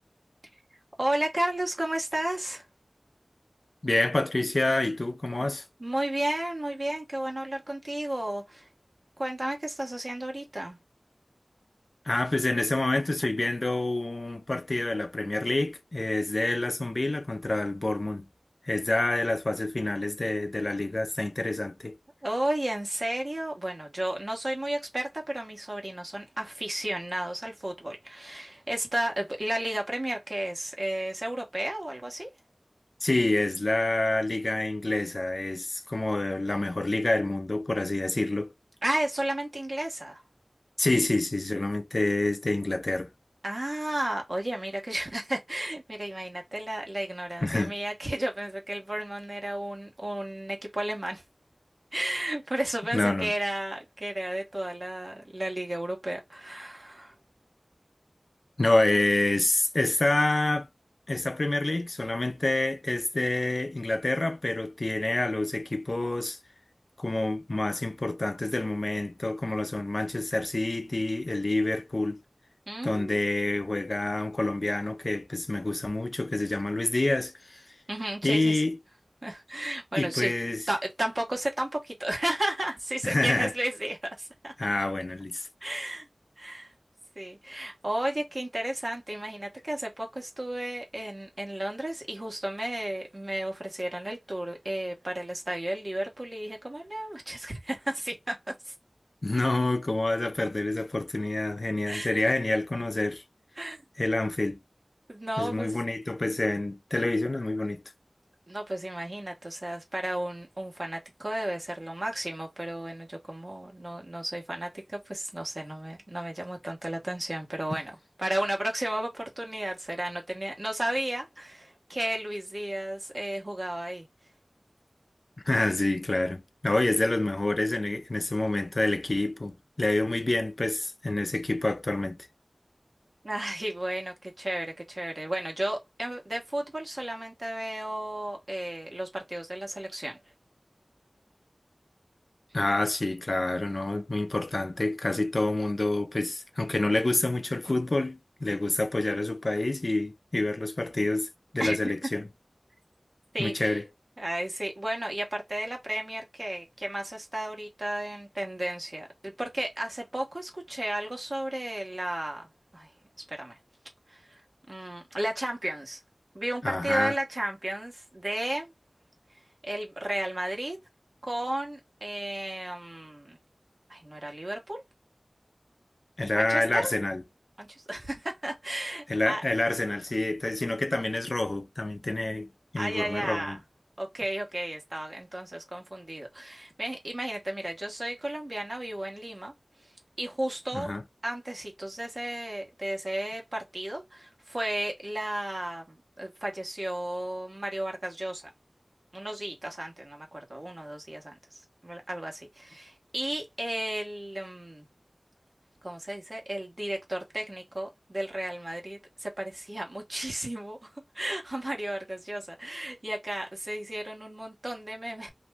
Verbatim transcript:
Hola Carlos, ¿cómo estás? Bien, Patricia, ¿y tú cómo vas? Muy bien, muy bien, qué bueno hablar contigo. Cuéntame qué estás haciendo ahorita. Ah, pues en este momento estoy viendo un partido de la Premier League, es de la Aston Villa contra el Bournemouth. Es ya de las fases finales de, de la liga, está interesante. Oye, ¿en serio? Bueno, yo no soy muy experta, pero mis sobrinos son aficionados al fútbol. Esta, eh, la Liga Premier, ¿qué es? ¿Es europea o algo así? Sí, es la liga inglesa, es como la mejor liga del mundo, por así decirlo. Ah, es solamente inglesa. Sí, sí, sí, solamente es de Inglaterra. Ah, oye, mira que yo, mira, imagínate la, la ignorancia mía que yo pensé que el Bournemouth era un, un equipo alemán. Por eso No, pensé que no. era, que era de toda la, la Liga Europea. No, es esta, esta Premier League solamente es de Inglaterra, pero tiene a los equipos como más importantes del momento, como lo son Manchester City, el Liverpool, Mm, donde juega un colombiano que pues me gusta mucho, que se llama Luis Díaz. ujú, sí, sí, sí. Y, y Bueno, sí, ta- pues, tampoco sé tan poquito. Sí sé quién es Luis Díaz. ah, bueno, listo. Sí. Oye, qué interesante. Imagínate que hace poco estuve en, en Londres y justo me, me ofrecieron el tour eh, para el estadio del Liverpool y dije como, no, muchas gracias. No, ¿cómo vas a perder esa oportunidad? Genial, sería genial conocer el Anfield. Es No, muy pues bonito, pues en televisión es muy bonito. No, pues imagínate, o sea, es para un, un fanático debe ser lo máximo, pero bueno, yo como no, no soy fanática, pues no sé, no me, no me llamó tanto la atención, pero bueno, para una próxima oportunidad será, no tenía, no sabía que Luis Díaz eh, jugaba ahí. Ah, sí, claro. No, y es de los mejores en, e- en este momento del equipo. Le ha ido muy bien, pues, en ese equipo actualmente. Ay, bueno, qué chévere, qué chévere. Bueno, yo eh, de fútbol solamente veo eh, los partidos de la selección. Ah, sí, claro, no, es muy importante. Casi todo mundo, pues, aunque no le gusta mucho el fútbol, le gusta apoyar a su país y, y ver los partidos de la selección. Muy Sí, chévere. ay, sí. Bueno, y aparte de la Premier, ¿qué, qué más está ahorita en tendencia? Porque hace poco escuché algo sobre la... Ay, espérame. Mm, la Champions. Vi un partido de Ajá. la Champions de el Real Madrid con... eh, mm, ay, ¿no era Liverpool? Era el ¿Manchester? Arsenal. ¿Manchester? El, a- Ah, el Arsenal, sí, t- sino que también es rojo, también tiene ay, ay, uniforme ay. rojo. Ok, ok, estaba entonces confundido. Ve, imagínate, mira, yo soy colombiana, vivo en Lima y justo Ajá. antecitos de ese, de ese partido fue la... eh, falleció Mario Vargas Llosa, unos días antes, no me acuerdo, uno o dos días antes, algo así. Y el, mm, ¿cómo se dice? El director técnico del Real Madrid se parecía muchísimo a Mario Vargas Llosa. Y acá se hicieron un montón de memes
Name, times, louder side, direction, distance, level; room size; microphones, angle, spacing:
voice 1, 1.0-2.6 5.8-8.7 9.2-10.8 22.2-32.3 38.8-40.2 40.8-40.9 43.4-51.2 51.9-57.1 72.7-73.2 77.9-78.6 79.2-80.3 80.7-84.5 85.6-86.1 86.4-86.7 87.2-98.7 101.9-102.3 103.6-103.8 105.1-105.8 108.5-124.1 133.2-140.2 151.6-151.9 153.3-153.8 154.2-162.5 162.7-162.9 163.3-163.6 164.1-164.4 164.7-166.0 166.3-168.7 169.6-170.8 171.2-173.4 173.9-174.8 176.3-176.9 177.6-179.4 182.8-183.6 184.0-189.5 190.2-190.9 191.2-198.5 199.1-204.9 205.8-210.9 211.1-215.3, right 1 dB, 55° right, 1.1 m, -33 dB
voice 2, 3.8-5.6 12.1-18.3 18.6-22.0 33.0-38.5 40.8-43.1 47.4-47.7 52.9-53.3 58.6-60.7 61.1-66.4 67.0-72.2 72.8-77.7 78.2-78.8 79.9-80.6 83.0-83.5 84.6-85.5 99.2-103.2 104.0-104.6 105.4-107.8 125.5-132.2 142.5-152.3 153.4-153.8 166.6-167.1 176.2-177.2 179.1-183.6 190.7-191.0, left 2 dB, 65° left, 0.4 m, -27 dB
2.6 x 2.1 x 3.3 m
wide cardioid pair, 50°, 0 cm